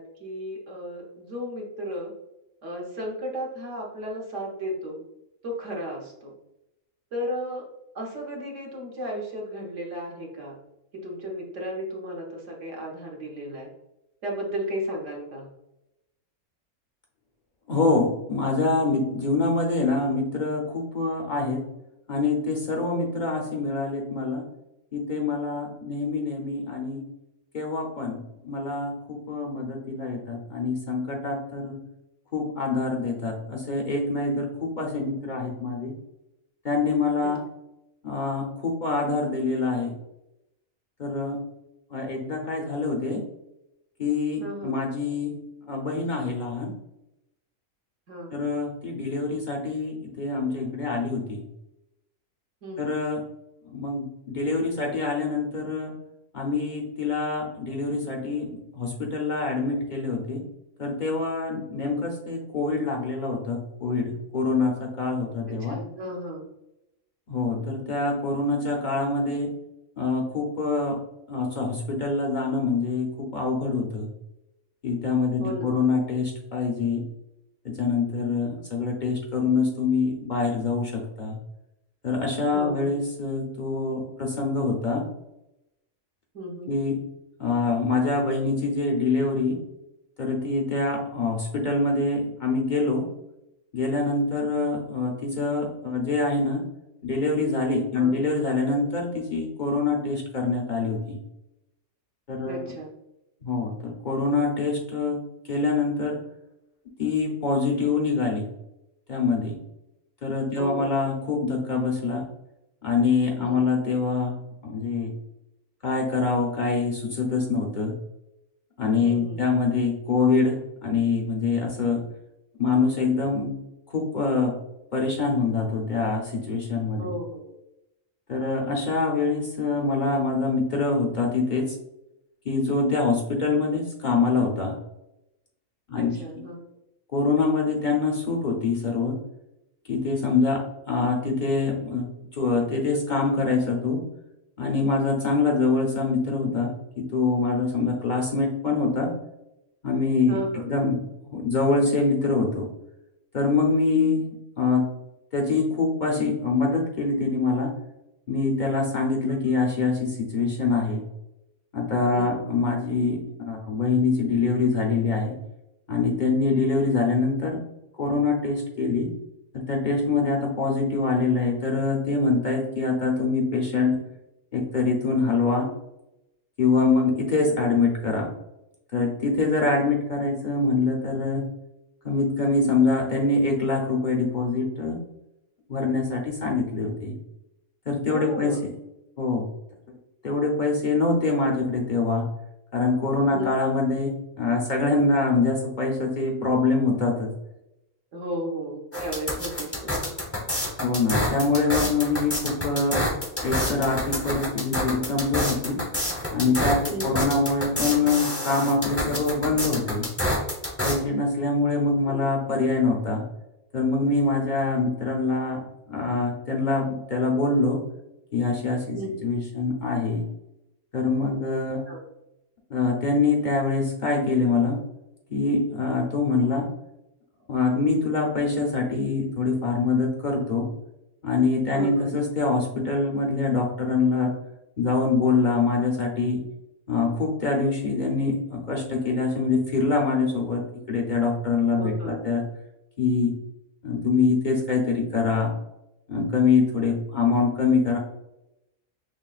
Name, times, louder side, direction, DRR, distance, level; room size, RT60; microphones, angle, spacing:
voice 1, 0.0-2.1 2.6-5.0 5.4-6.3 7.1-7.6 7.9-10.5 10.9-13.7 14.2-15.5 44.4-44.8 48.1-48.4 52.6-53.0 62.0-62.1 65.6-66.4 75.4-75.7 82.5-82.9 86.3-86.7 97.9-98.2 102.5-102.9 110.6-110.9 113.4-113.6 119.0-119.4 127.0-127.5 135.9-136.6 150.3-150.6 162.1-162.5 166.5-166.6 188.1-188.6 193.3-193.5 198.1-200.1 206.9-207.1 212.1-212.2 218.9-219.3 221.9-222.0 231.7-232.1 241.7-242.2, equal, 60° right, -2 dB, 1.3 m, -34 dB
voice 2, 17.7-21.7 22.1-24.4 24.9-27.0 27.5-28.2 28.4-31.8 32.3-35.9 36.6-37.4 38.0-39.9 41.0-41.4 41.9-43.2 44.0-45.3 45.7-46.7 48.3-51.4 52.8-53.2 53.6-55.9 56.3-60.4 60.8-65.8 67.3-69.5 70.0-71.0 71.3-74.1 74.8-77.0 77.6-81.4 82.0-85.0 86.7-87.0 87.4-89.6 90.2-93.1 93.7-96.6 97.0-101.2 102.3-102.6 103.4-105.2 105.5-106.2 107.0-108.5 109.1-109.6 110.2-112.3 112.8-115.1 115.8-117.9 118.8-122.0 122.6-123.6 123.9-124.5 124.9-127.1 128.3-131.7 132.5-134.8 135.9-136.1 137.1-139.2 139.9-142.0 142.4-144.0 144.6-149.1 149.8-151.0 151.3-152.7 153.3-154.9 155.3-157.7 158.3-161.0 161.7-165.3 165.9-167.6 168.0-169.1 169.5-174.0 174.5-175.7 176.6-178.3 178.9-181.5 182.0-185.0 185.7-187.1 187.9-188.7 189.2-189.5 190.2-192.2 192.7-197.3 200.8-203.0 203.4-205.8 206.3-210.1 210.8-213.2 213.7-217.8 218.3-220.2 220.9-221.9 222.7-224.8 225.3-226.7 227.5-230.7 231.2-234.3 234.8-236.4 236.9-240.6 240.9-242.4 243.0-243.3 243.8-245.5 246.1-248.0, left 4 dB, 50° left, -1 dB, 0.6 m, -25 dB
sound 1, 198.9-210.9, left 1 dB, 10° left, 0.7 m, -27 dB
6.2 x 2.3 x 2.3 m, 0.88 s
omnidirectional pair, 1.5 m